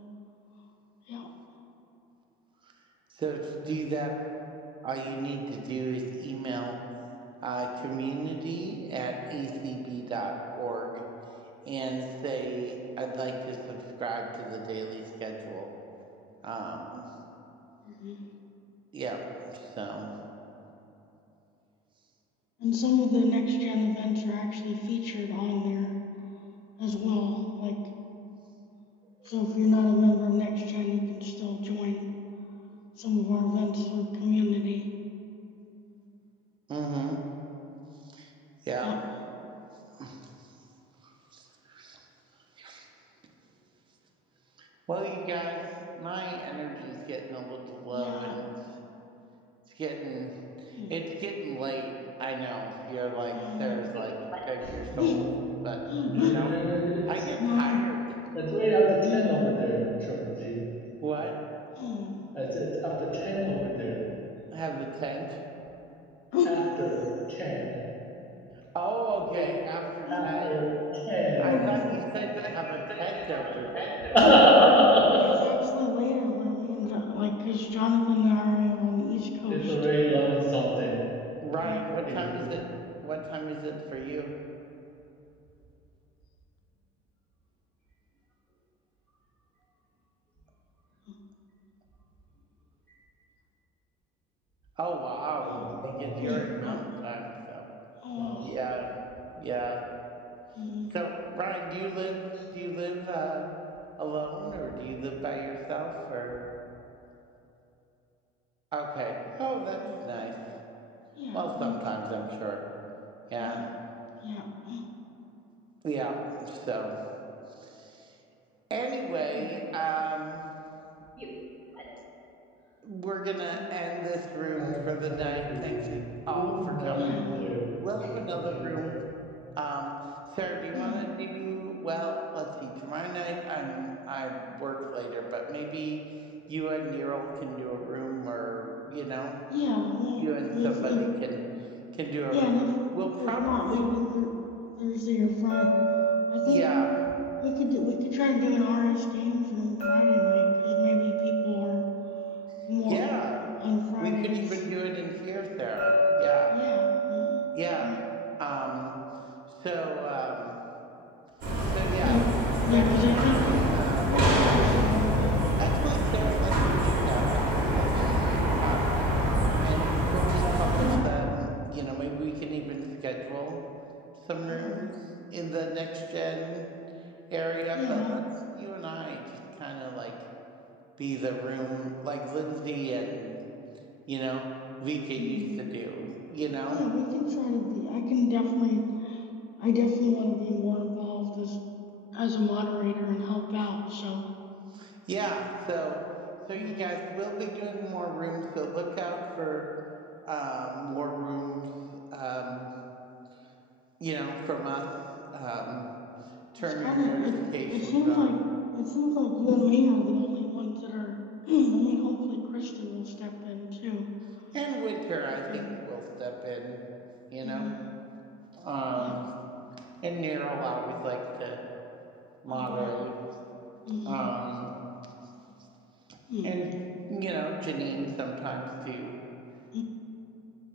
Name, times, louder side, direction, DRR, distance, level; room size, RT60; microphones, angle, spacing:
voice 1, 3.1-4.1 4.8-6.8 7.4-11.0 11.7-15.7 16.4-17.1 18.9-20.1 29.2-29.3 36.7-37.2 38.1-38.3 38.6-38.9 40.0-40.5 41.0-42.1 42.6-42.9 44.6-48.7 49.7-55.8 56.1-56.5 57.1-58.0 61.0-61.4 64.5-65.4 68.7-70.6 71.4-74.0 81.4-82.7 83.0-84.3 94.8-97.7 98.4-98.9 99.3-99.8 100.9-103.5 104.0-106.5 108.7-110.6 111.3-112.6 113.3-113.6 115.8-117.0 117.6-118.1 118.7-120.4 122.8-127.2 127.8-128.9 129.6-139.3 140.2-141.4 141.9-142.5 142.9-143.8 146.4-146.9 152.9-153.4 154.0-156.5 157.5-157.9 158.4-159.0 159.6-160.6 161.7-162.2 162.7-164.8 165.6-167.4 167.7-168.9 169.6-173.6 174.2-176.7 177.3-180.2 181.0-183.3 184.1-184.5 184.8-186.8 194.7-196.0 196.5-199.6 200.2-201.7 202.1-202.7 203.3-203.4 204.0-205.0 205.3-205.9 206.2-208.3 214.5-216.8 217.3-217.7 218.6-219.3 219.8-221.6 222.4-223.2 224.0-224.7 226.1-226.2 226.4-226.7 227.1-229.2, right 3 dB, 30° right, 3 dB, 0.4 m, -34 dB
voice 2, 17.9-18.2 22.6-25.9 26.8-27.7 29.3-32.1 33.0-34.9 38.8-39.0 47.9-48.4 50.8-50.9 53.3-53.8 55.0-55.3 55.9-56.4 57.4-57.8 59.0-59.5 61.8-62.1 66.3-66.8 70.1-70.2 71.4-72.0 74.1-74.4 75.1-79.8 81.6-81.8 95.4-95.7 96.2-96.8 98.0-98.4 100.6-100.9 109.8-110.0 111.2-111.8 113.4-113.7 114.2-114.8 119.3-119.5 123.5-123.7 126.9-127.5 130.7-131.0 139.5-140.3 140.5-141.0 142.3-142.7 143.2-144.3 144.8-145.7 146.3-146.7 147.4-151.8 152.7-153.2 153.6-154.6 156.5-157.4 157.8-158.0 162.0-162.3 162.7-163.5 164.0-165.4 169.9-170.0 174.5-174.9 177.7-178.2 185.2-185.6 186.7-189.2 189.6-191.6 192.1-194.2 196.5-196.9 206.6-207.4 207.7-208.4 208.7-211.2 211.5-214.1 215.5-215.7 217.4-217.8 219.0-219.2 222.5-222.9 223.9-224.3 226.3-226.7 229.7-229.8, left 4 dB, 70° left, 4 dB, 0.4 m, -28 dB
voice 3, 54.3-57.1 58.3-60.6 62.3-64.0 66.4-67.0 67.3-67.8 69.4-69.5 70.1-70.7 70.9-71.7 72.2-75.5 76.6-76.9 79.5-81.0 82.1-82.5 95.4-96.5 98.2-98.5 121.2-121.3 121.7-121.9 124.5-126.0 126.3-127.8 128.5-129.0, equal, 10° left, -6 dB, 1.0 m, -27 dB
sound 1, 145.5-148.6 149.8-153.3 155.8-158.9, right 4 dB, 35° left, 1.0 m, -27 dB
sound 2, 161.4-171.0, equal, 55° right, 1.0 m, -25 dB
6.1 x 2.1 x 3.9 m, 2.9 s
cardioid pair, 130°, 17 cm